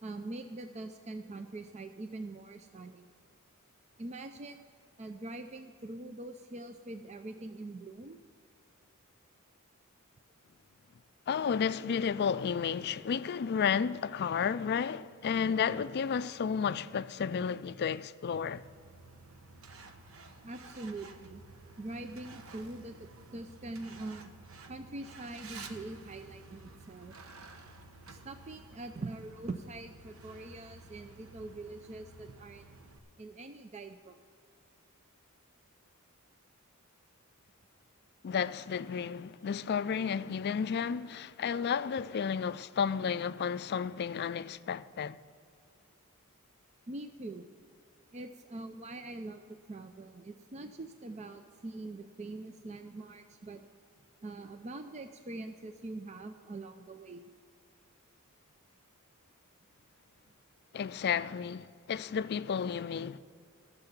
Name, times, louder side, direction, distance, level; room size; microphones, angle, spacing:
voice 1, 0.0-3.1 4.0-4.7 5.0-8.2 20.4-21.4 21.8-24.3 24.7-27.2 28.1-32.7 33.2-34.2 42.1-42.2 46.9-47.5 48.1-53.6 54.2-57.2, right 2 dB, 30° right, 0.4 m, -43 dB
voice 2, 11.3-18.6 38.2-45.2 60.7-63.2, left 7 dB, 50° left, 0.4 m, -32 dB
Truck, 18.4-33.0, right 3 dB, 70° right, 0.9 m, -52 dB
13.5 x 6.8 x 7.3 m
head